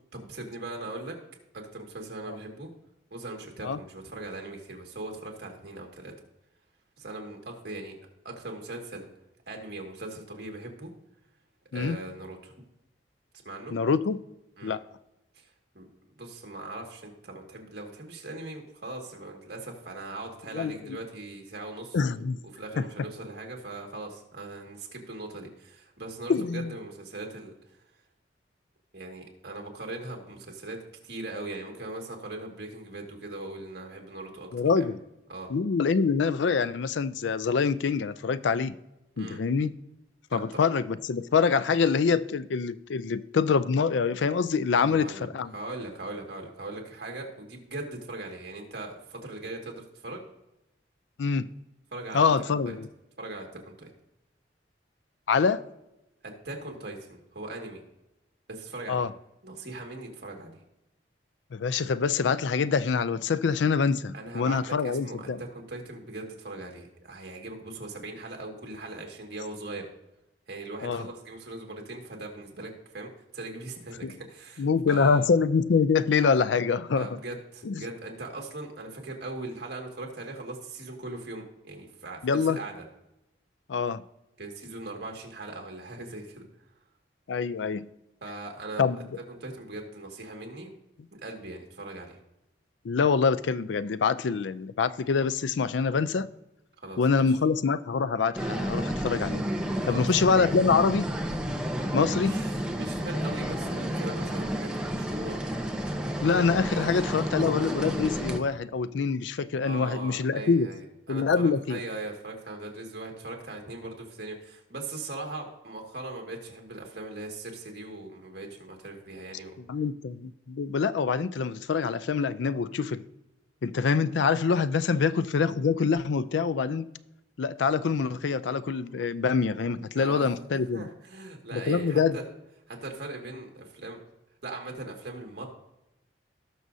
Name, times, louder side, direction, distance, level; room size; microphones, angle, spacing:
voice 1, 0.1-1.2 1.5-2.7 3.1-6.1 7.0-8.0 8.2-9.1 9.5-10.9 11.7-12.5 13.4-13.7 14.6-14.7 15.3-15.5 15.7-15.9 16.2-22.0 22.5-27.5 28.9-34.9 35.3-35.5 39.2-39.4 40.3-40.6 44.8-50.2 51.9-52.3 52.7-52.8 53.2-53.9 56.2-57.8 58.5-59.1 59.4-60.6 64.1-69.8 70.5-73.1 73.3-75.2 77.0-82.8 84.4-86.4 88.2-88.9 89.3-90.7 91.2-92.2 96.8-97.3 99.8-100.1 102.2-105.4 106.8-107.2 109.6-119.6 124.9-125.0 129.9-130.3 130.7-132.2 132.7-134.0 134.4-135.5, right 2 dB, 60° right, 1.9 m, -40 dB
voice 2, 13.7-14.2 14.6-14.8 20.5-21.0 21.9-22.4 26.3-26.7 34.5-35.0 35.5-38.7 39.2-39.7 40.3-45.5 51.2-51.5 52.1-52.9 55.3-55.6 58.9-59.1 61.5-65.4 70.8-71.1 74.0-74.1 74.6-77.1 77.6-77.8 82.2-82.6 83.7-84.0 87.3-87.9 88.8-89.0 92.8-96.3 97.0-99.4 99.9-101.1 101.9-102.3 106.2-110.7 111.1-111.8 119.7-123.0 123.6-126.9 127.4-130.9 131.5-132.2, left 5 dB, 80° left, 0.4 m, -25 dB
sound 1, 98.3-108.4, equal, 5° right, 0.8 m, -31 dB
18.0 x 6.3 x 2.7 m
head